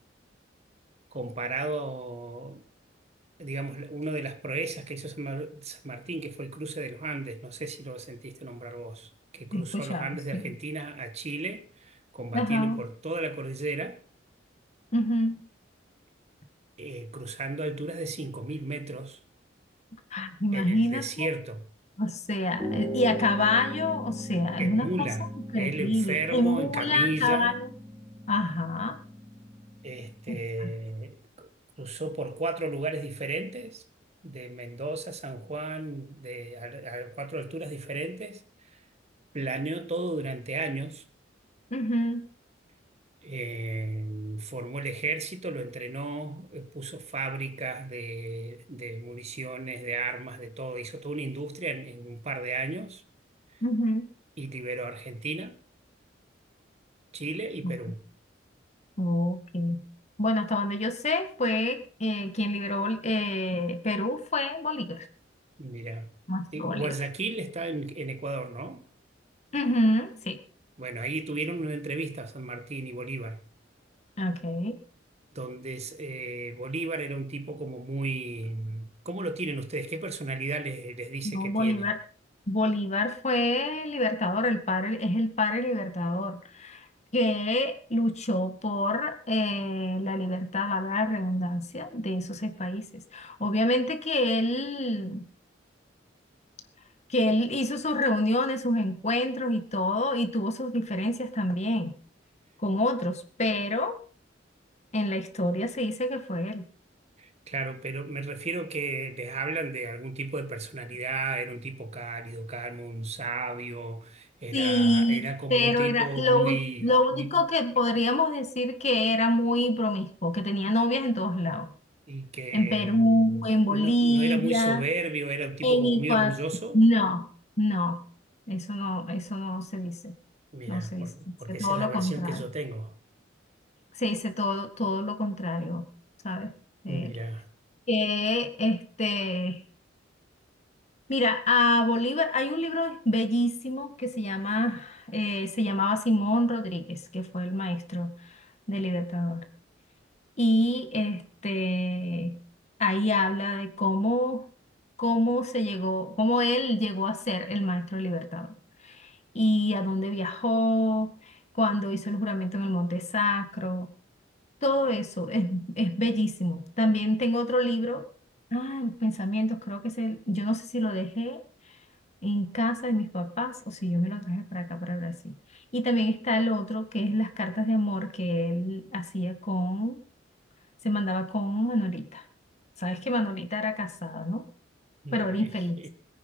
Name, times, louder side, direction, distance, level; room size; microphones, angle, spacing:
voice 1, 1.1-2.6 3.4-14.0 16.8-19.2 20.5-21.7 24.6-27.6 29.8-31.5 31.8-33.8 34.2-38.8 39.3-41.0 43.2-53.0 54.4-55.5 57.1-58.0 65.6-66.1 66.5-68.8 70.8-73.4 75.3-81.9 107.2-117.5 122.1-126.8 130.5-132.9 136.9-137.5 185.0-185.5 185.8-185.9, right 2 dB, 35° right, 1.5 m, -34 dB
voice 2, 9.5-10.5 12.3-12.8 14.9-15.4 20.1-21.3 22.0-25.1 25.5-27.7 28.3-29.0 30.3-30.7 41.7-42.2 53.6-54.1 57.6-57.8 59.0-59.8 60.2-65.1 66.3-66.9 69.5-70.4 74.2-74.8 81.2-82.0 82.5-86.8 87.1-95.3 97.1-101.9 102.6-104.0 104.9-106.7 114.5-121.7 122.5-124.8 125.6-126.3 126.7-127.3 127.6-128.0 128.5-130.1 130.7-131.1 131.5-132.4 134.0-135.8 136.2-136.5 136.8-137.1 137.9-139.6 141.1-148.1 148.7-149.5 150.4-152.4 152.8-154.4 155.0-158.5 158.8-159.1 159.3-161.1 161.6-163.9 164.6-168.0 168.5-171.4 172.2-175.4 175.7-180.0 180.8-182.2 182.8-184.4 185.1-185.8, left 1 dB, 40° left, 2.0 m, -27 dB
sound 1, 22.6-30.3, equal, 15° right, 3.7 m, -38 dB
22.0 x 9.6 x 5.4 m
head